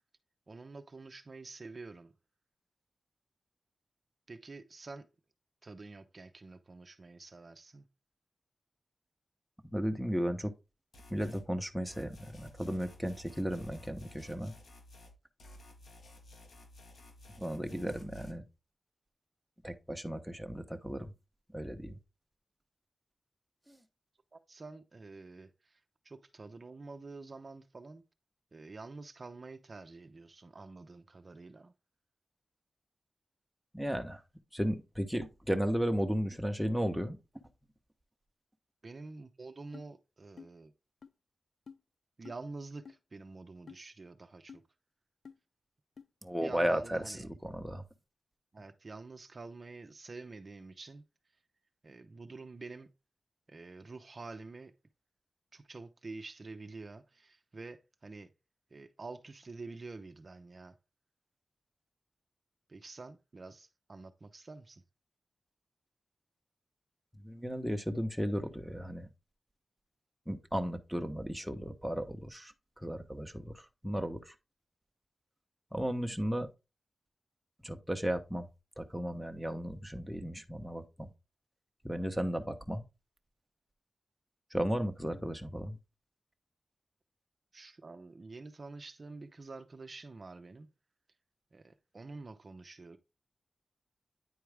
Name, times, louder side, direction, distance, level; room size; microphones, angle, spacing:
voice 1, 0.5-2.1 4.3-5.1 5.6-7.9 24.3-28.0 28.5-31.7 38.8-40.7 42.2-44.6 46.4-47.3 48.5-51.0 51.8-52.9 53.5-54.7 55.5-58.3 58.7-60.8 62.7-64.8 87.5-90.7 91.5-93.0, right 3 dB, 45° right, 0.7 m, -48 dB
voice 2, 9.7-10.5 11.1-14.5 17.4-18.4 19.6-21.1 21.5-22.0 23.7-23.8 33.7-34.2 34.5-37.2 46.2-47.8 67.2-69.1 70.3-72.5 72.8-74.3 75.7-76.5 77.6-78.5 78.8-81.1 81.8-82.8 84.5-85.8, equal, ahead, 1.1 m, -35 dB
sound 1, 10.9-11.5 11.9-15.1 15.4-18.3, left 1 dB, 80° left, 1.8 m, -54 dB
sound 2, 39.7-39.9 40.4-40.5 41.0-41.1 41.7-41.8 42.3-42.4 42.9-43.0 43.7-43.8 44.5-44.6 45.3-45.4 46.0-46.1 46.6-46.8, left 6 dB, 65° left, 0.5 m, -50 dB
9.4 x 4.7 x 3.4 m
wide cardioid pair, 95°, 0 cm